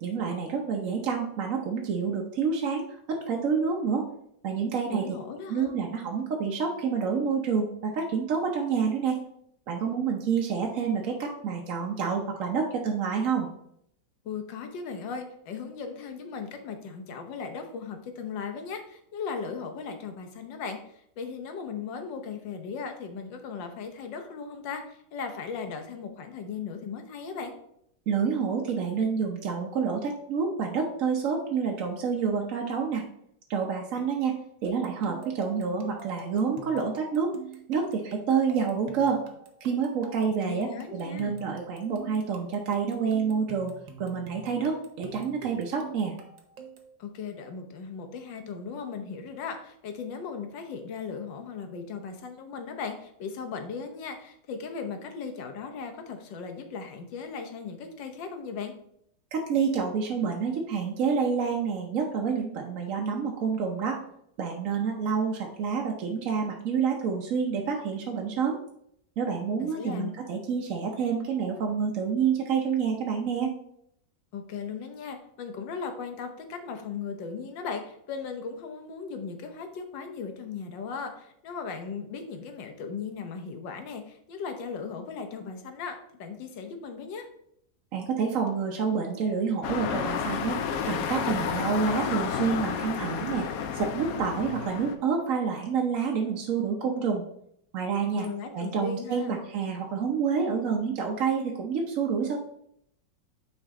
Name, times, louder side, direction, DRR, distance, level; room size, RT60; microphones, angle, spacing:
voice 1, 0.0-4.1 4.4-5.1 5.5-9.2 9.7-13.5 28.1-33.0 33.5-34.4 34.6-37.4 37.7-39.2 39.6-43.7 44.0-46.1 59.3-64.0 64.4-68.6 69.2-73.5 87.9-90.6 90.9-93.4 93.7-97.2 97.7-98.3 98.5-102.4, right 6 dB, 55° right, 1 dB, 1.0 m, -28 dB
voice 2, 4.9-5.7 14.2-27.5 40.3-41.4 47.0-58.7 69.6-70.1 74.3-87.3 98.2-99.4, left 5 dB, 80° left, 6 dB, 1.6 m, -37 dB
sound 1, 34.7-47.0, right 7 dB, 85° right, 1.7 m, -47 dB
sound 2, 89.6-94.9, left 7 dB, 65° left, 1.0 m, -31 dB
9.0 x 4.0 x 3.6 m, 0.72 s
omnidirectional pair, 2.0 m